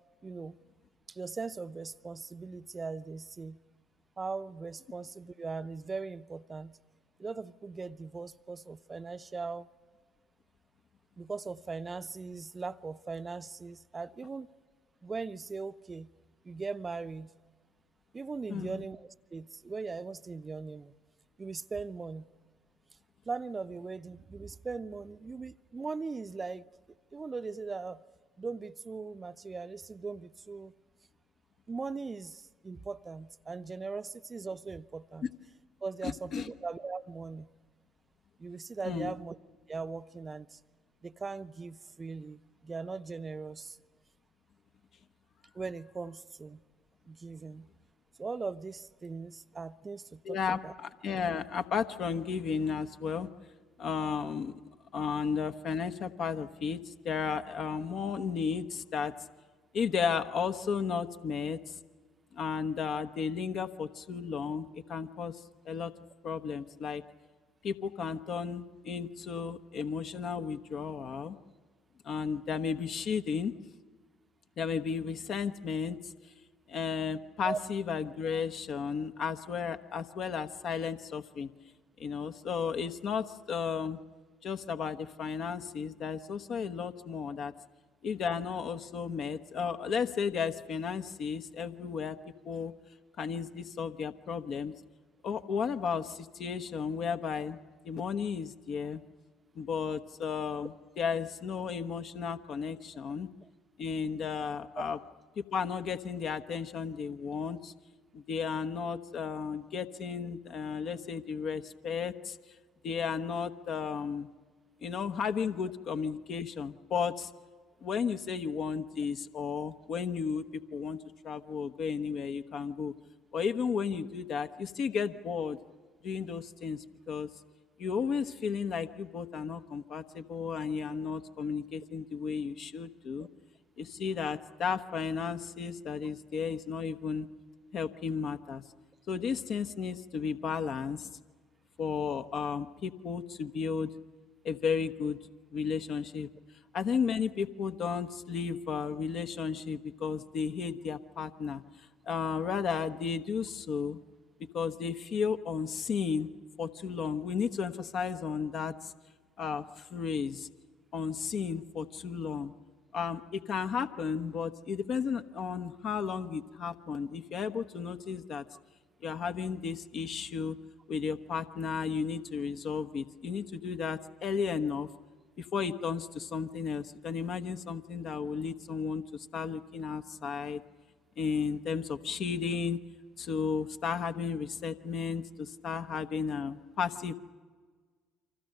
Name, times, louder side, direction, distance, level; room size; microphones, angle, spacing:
voice 1, 0.2-0.6 1.1-3.6 4.2-6.8 7.2-9.7 11.2-14.5 15.0-16.1 16.4-17.3 18.1-20.9 21.4-22.3 23.3-26.6 27.1-28.0 28.4-30.7 31.7-35.3 35.8-37.5 38.4-39.4 39.7-40.6 41.0-43.8 45.5-46.6 47.1-47.7 48.2-50.7 77.4-77.6 133.2-133.3, right 4 dB, 30° right, 0.8 m, -39 dB
voice 2, 18.5-18.8 36.0-36.5 38.8-39.1 50.2-53.3 53.8-54.5 54.9-59.1 59.7-61.6 62.3-65.4 65.6-65.9 66.2-67.0 67.6-71.4 72.0-73.5 74.6-76.1 76.7-81.5 82.0-84.0 84.4-87.5 88.0-92.2 92.4-92.7 93.2-94.7 95.2-97.6 97.8-99.0 99.5-103.3 103.8-105.0 105.4-107.7 108.1-112.4 112.8-114.3 114.8-117.3 117.8-121.0 121.2-122.9 123.3-125.6 126.0-127.3 127.8-133.3 133.8-137.3 137.7-138.6 139.1-141.1 141.8-143.9 144.4-145.2 145.5-146.3 146.7-151.6 152.1-154.0 154.5-156.3 156.6-158.9 159.4-160.5 160.9-162.5 162.9-168.4 169.0-170.6 170.9-174.9 175.4-180.6 181.2-182.8 183.2-187.1, left 6 dB, 50° left, 1.1 m, -34 dB
29.0 x 25.0 x 6.7 m
figure-of-eight pair, 55°, 0 cm